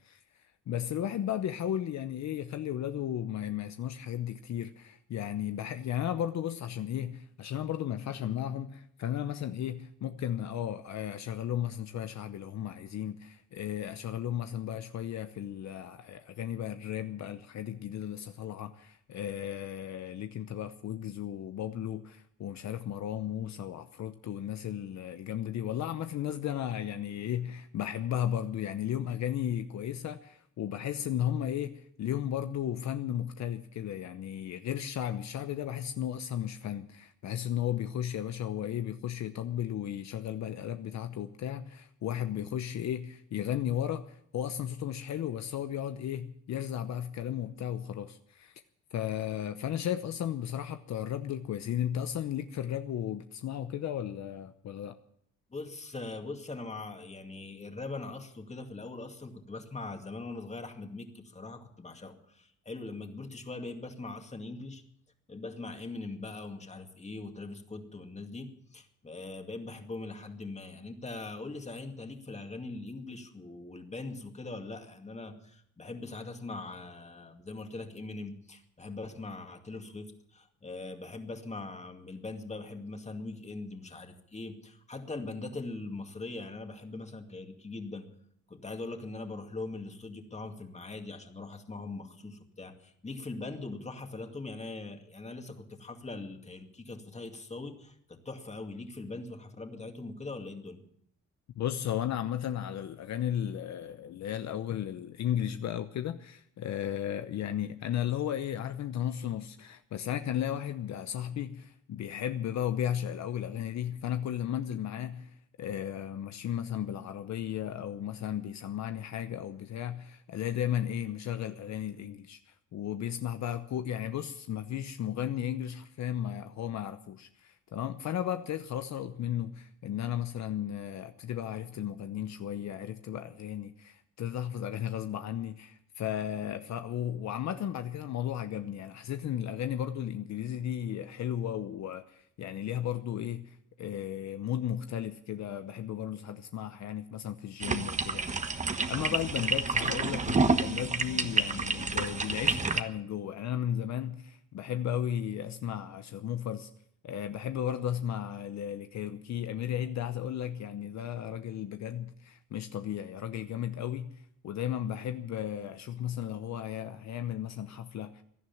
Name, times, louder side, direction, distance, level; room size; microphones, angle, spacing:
voice 1, 0.0-48.6 48.9-55.0 101.6-156.7 157.0-168.2, left 10 dB, 65° left, 0.8 m, -35 dB
voice 2, 55.5-64.8 65.3-88.1 88.5-100.8, left 3 dB, 20° left, 2.4 m, -41 dB
sound 1, 147.6-152.8, right 3 dB, 25° right, 1.2 m, -29 dB
17.0 x 11.5 x 7.2 m
cardioid pair, 90°, 30 cm